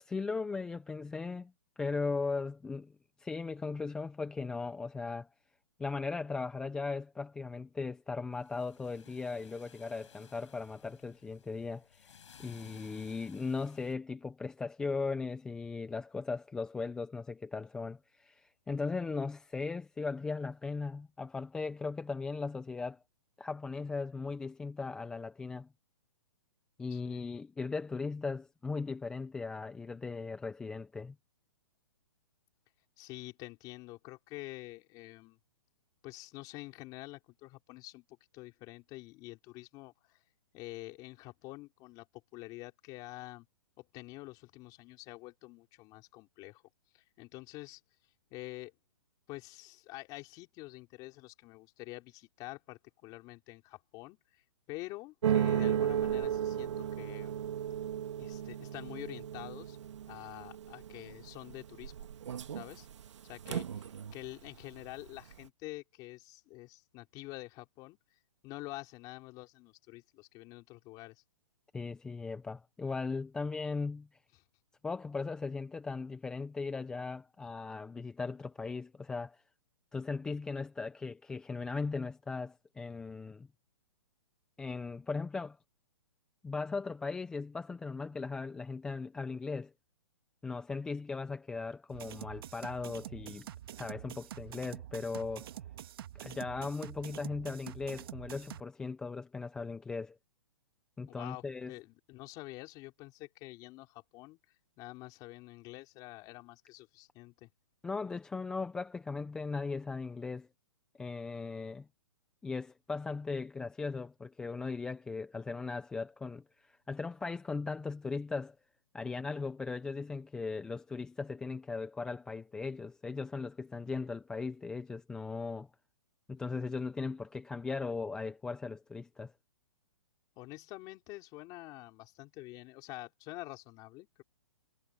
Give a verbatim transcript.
Sí lo medio pensé, pero mm, sí, mi conclusión fue que no, o sea, la manera de trabajar allá es prácticamente estar matado todo el día y luego llegar a descansar para matarse el siguiente día. Y no sé, tipo prestaciones y las cosas, los sueldos, no sé qué tal son. Entonces no sé si valdría la pena. Aparte, creo que también la sociedad japonesa es muy distinta a la latina. Y ir de turista es muy diferente a ir de residente. Sí, te entiendo. Creo que, em, pues, no sé, en general la cultura japonesa es un poquito diferente y, y el turismo eh, en Japón, con la popularidad que ha obtenido los últimos años, se ha vuelto mucho más complejo. Entonces, eh, pues hay, hay sitios de interés a los que me gustaría visitar, particularmente en Japón, pero que de alguna manera sí siento que este, están muy orientados a, a que son de turismo, Once more? ¿sabes? O sea, que, que el- en general la gente que es, es nativa de Japón no lo hace, nada más lo hacen los turistas, los que vienen de otros lugares. Sí, sí, epa. Igual también, supongo que por eso se siente tan diferente ir allá a visitar otro país. O sea, tú sentís que no está, que, que genuinamente no estás en, en, por ejemplo, vas a otro país y es bastante normal que la, la gente hable, hable inglés. No sentís que vas a quedar como mal parado si sabes un poquito de inglés, pero allá muy poquita gente habla inglés, como el ocho por ciento a duras penas habla inglés. Wow, Entonces, no sabía eso, yo pensé que yendo a Japón, nada más sabiendo inglés era, era más que suficiente. no, de hecho no, prácticamente nadie sabe inglés. eh, y es bastante gracioso porque uno diría que al ser una ciudad con, al ser un país con tantos turistas, harían algo, pero ellos dicen que los turistas se tienen que adecuar al país de ellos. Ellos son los que están yendo al país de ellos, no. Entonces ellos no tienen por qué cambiar o adecuarse a los turistas. Honestamente suena bastante bien, eh, o sea, suena razonable.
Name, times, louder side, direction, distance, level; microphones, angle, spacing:
voice 1, 0.0-2.9 3.2-5.3 5.8-12.1 12.4-23.0 23.4-25.7 26.8-31.1 71.7-74.1 74.8-79.4 79.9-83.5 84.6-85.6 86.4-89.7 90.4-93.5 93.8-95.5 96.1-100.2 101.0-101.7 107.8-110.5 111.0-111.9 112.4-118.5 118.9-125.7 126.3-129.3, left 4 dB, 5° left, 0.5 m, -38 dB
sound 1, 8.3-13.9, left 8 dB, 70° left, 5.9 m, -58 dB
voice 2, 26.9-27.2 33.0-35.4 36.0-40.2 40.5-42.1 42.3-43.5 43.8-46.6 46.9-47.8 48.3-48.7 49.3-54.4 54.7-57.3 58.2-59.8 60.1-62.1 62.5-62.9 63.3-68.0 68.4-71.2 101.1-104.4 104.8-107.5 130.4-134.2, left 20 dB, 25° left, 3.7 m, -47 dB
sound 2, 55.2-64.5 64.8-65.3, right 9 dB, 65° right, 1.8 m, -35 dB
sound 3, 91.9-98.6, right 12 dB, 50° right, 1.7 m, -46 dB
hypercardioid pair, 160°, 16 cm